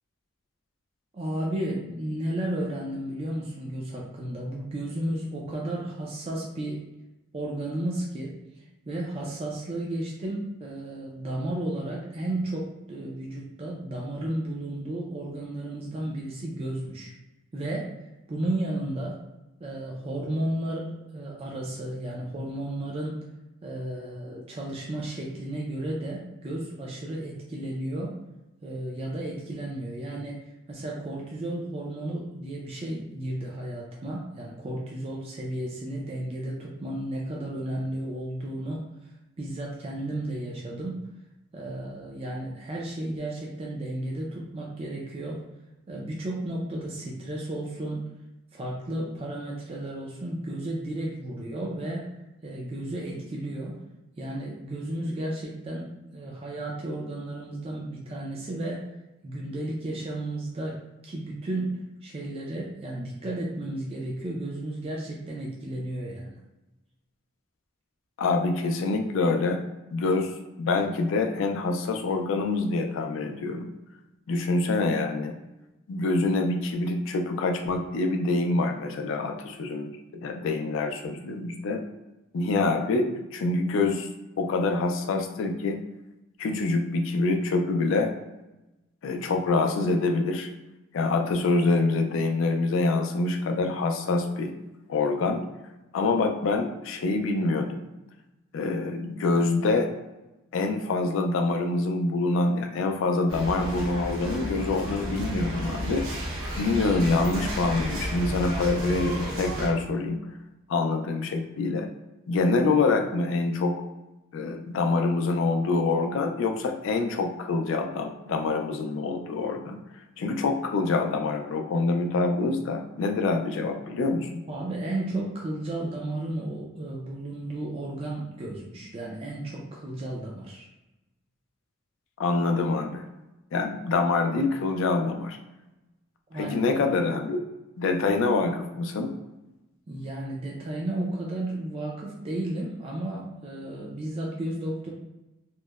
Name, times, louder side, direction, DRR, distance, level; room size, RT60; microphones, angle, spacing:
voice 1, 1.1-6.9 7.3-17.1 17.5-17.9 18.3-19.2 19.6-23.2 23.6-28.2 28.6-38.8 39.4-41.1 41.5-45.4 45.9-48.1 48.5-52.1 52.4-53.8 54.2-58.9 59.2-60.8 61.0-66.3 124.5-130.7 136.3-136.6 139.9-144.9, right 1 dB, 30° right, -3 dB, 0.3 m, -33 dB
voice 2, 68.2-69.6 69.9-70.3 70.6-73.7 74.3-75.4 75.9-81.8 82.3-84.1 84.4-85.8 86.4-88.1 89.0-90.5 90.9-94.5 94.9-95.4 95.9-97.8 98.5-99.9 100.5-106.1 106.6-110.2 110.7-111.9 112.3-113.8 114.3-119.8 120.2-124.4 132.2-133.0 133.5-135.4 136.3-137.4 137.8-139.1, left 3 dB, 65° left, 5 dB, 0.3 m, -26 dB
sound 1, 103.3-109.7, equal, 70° right, 0.7 m, -32 dB
2.8 x 2.0 x 2.2 m, 0.99 s
head